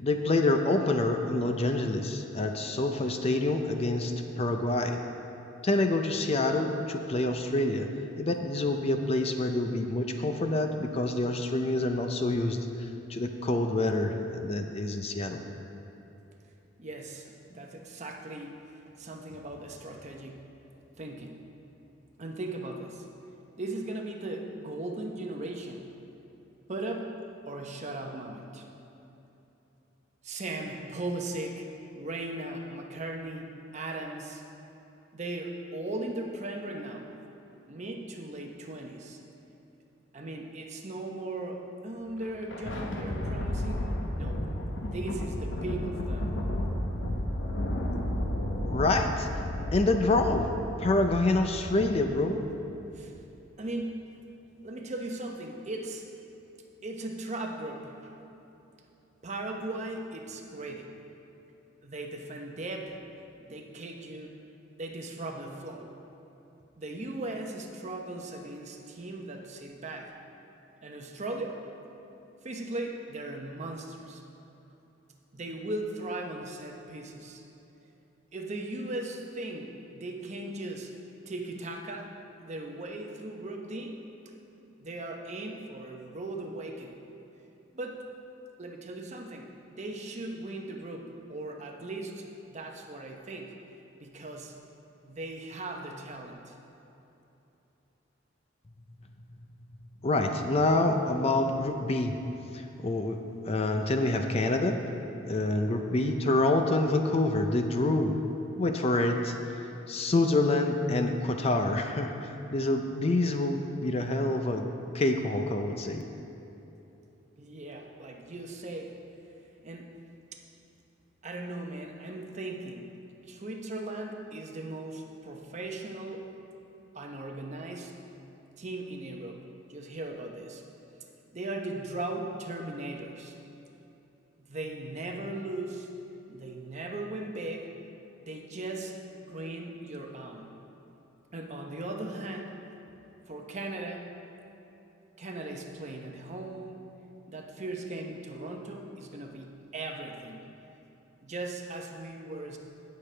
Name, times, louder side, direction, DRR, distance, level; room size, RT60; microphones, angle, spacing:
voice 1, 0.0-5.0 5.6-7.9 8.2-15.4 48.1-48.2 48.7-49.3 49.7-50.5 50.8-52.4 100.0-102.1 102.5-103.2 103.5-104.8 105.3-108.2 108.6-109.3 109.9-114.7 114.9-116.0, left 2 dB, 30° left, 5 dB, 0.5 m, -27 dB
voice 2, 16.8-20.4 21.0-21.5 22.2-23.1 23.6-25.9 26.7-27.2 27.4-28.7 30.2-31.7 31.9-33.5 33.7-34.4 35.1-37.1 37.7-39.2 40.1-43.9 44.2-44.4 44.8-46.3 52.9-53.1 53.6-54.1 54.6-56.1 56.8-58.1 59.2-60.9 61.8-63.0 63.4-64.3 64.8-65.9 66.8-70.1 70.8-71.6 72.4-74.2 75.3-77.4 78.3-80.9 81.3-84.1 84.8-87.0 87.7-88.0 88.6-93.6 94.0-94.5 95.0-96.6 117.4-119.0 119.6-119.9 121.2-123.0 123.3-126.3 126.9-127.9 128.6-129.4 129.7-130.6 131.3-133.3 134.4-135.9 136.3-137.7 138.2-140.5 141.3-142.5 143.3-144.1 145.2-146.8 147.3-150.4 151.2-152.6, right 2 dB, 35° right, 2 dB, 0.8 m, -38 dB
Thunder, 42.1-52.8, left 1 dB, 65° left, 0.9 m, -33 dB
16.5 x 6.6 x 3.3 m, 3.0 s
head